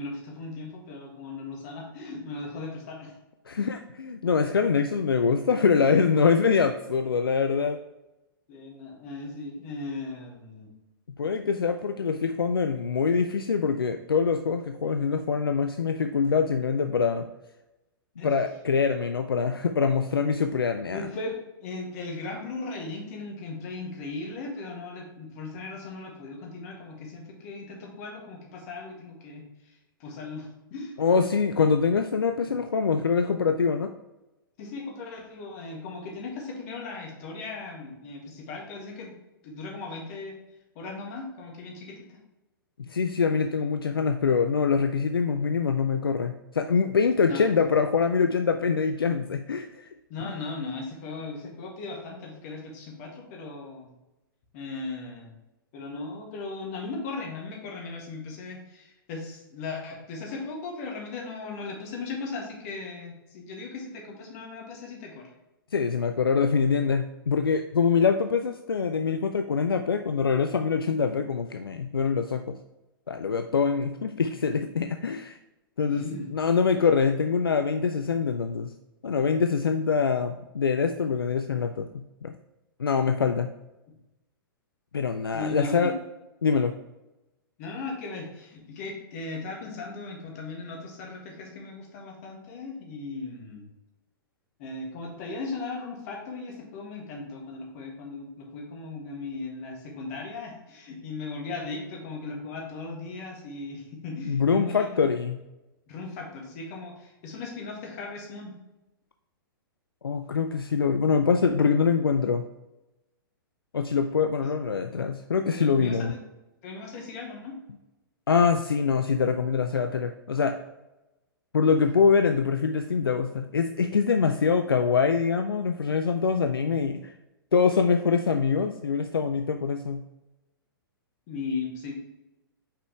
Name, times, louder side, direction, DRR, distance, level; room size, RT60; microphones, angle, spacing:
voice 1, 0.0-3.1 3.6-3.7 8.5-10.7 18.2-18.4 20.9-31.0 34.6-39.2 39.4-40.4 40.7-42.1 47.2-47.5 50.1-53.9 54.5-55.3 55.7-65.3 75.8-76.3 83.9-84.0 85.3-85.9 87.6-93.7 94.6-105.0 105.9-108.6 114.4-114.5 115.6-116.2 116.6-117.6 131.3-131.9, left 3 dB, 40° left, 1 dB, 1.6 m, -37 dB
voice 2, 3.5-7.8 11.2-17.3 18.2-21.1 31.0-33.9 42.8-49.9 65.7-72.6 73.1-75.4 75.8-76.1 76.3-78.7 79.0-82.3 82.8-83.5 84.9-85.9 86.4-86.7 104.3-105.4 110.0-112.4 113.7-116.1 118.3-120.6 121.5-127.1 127.5-130.0, left 5 dB, 80° left, 7 dB, 0.4 m, -24 dB
5.8 x 4.9 x 3.4 m, 0.98 s
figure-of-eight pair, 110°, 12 cm